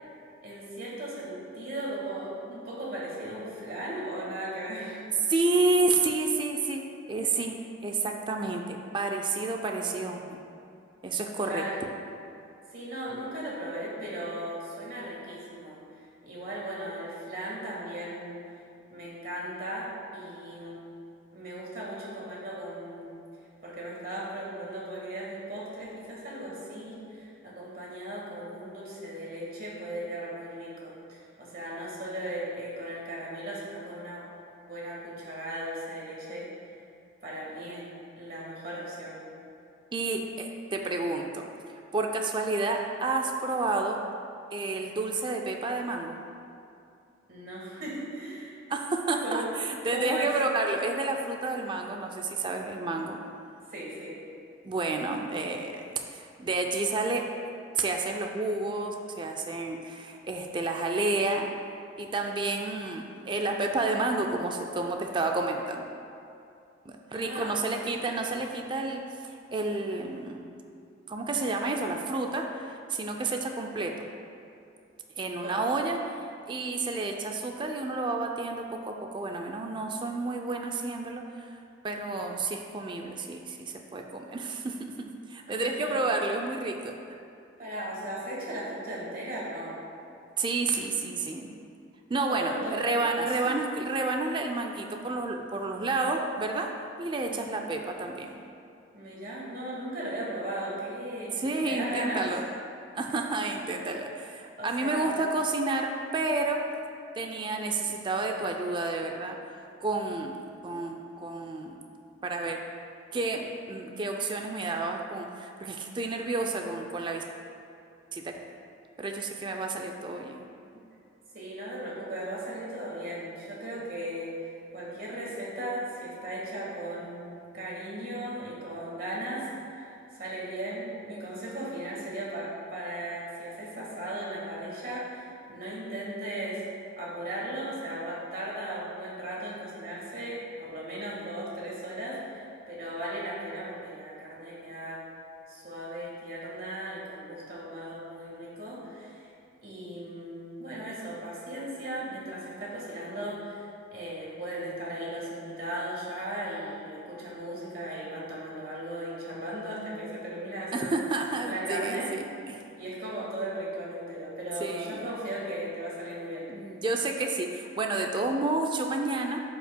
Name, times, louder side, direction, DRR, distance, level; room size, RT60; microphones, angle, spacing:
voice 1, 0.4-5.0 11.4-11.9 12.7-15.8 16.2-18.4 18.9-20.7 21.3-23.2 23.6-34.2 34.7-36.5 37.2-37.9 38.2-39.2 47.3-48.6 49.2-49.5 49.9-50.3 53.7-54.2 67.1-67.6 75.4-75.6 85.5-86.0 87.6-89.8 92.3-92.8 93.3-93.5 97.3-97.5 98.9-101.3 101.6-102.3 104.6-105.2 121.3-136.6 137.0-145.0 145.5-149.3 149.6-161.0 161.5-162.1 162.8-166.6, right 1 dB, 50° right, -5 dB, 1.6 m, -37 dB
voice 2, 5.3-10.4 11.0-11.6 39.9-41.5 41.9-44.0 44.5-46.2 48.7-53.2 54.6-55.9 56.1-57.3 57.7-61.5 62.0-65.8 66.9-70.5 71.1-74.1 75.2-87.2 90.4-91.5 92.1-96.7 97.0-98.3 101.4-102.4 103.0-106.6 107.1-111.9 112.2-112.6 113.1-117.2 118.1-118.4 119.0-120.5 160.7-162.6 164.6-165.1 166.5-169.4, right 3 dB, 25° right, 3 dB, 0.3 m, -30 dB
10.5 x 5.4 x 2.2 m, 2.5 s
head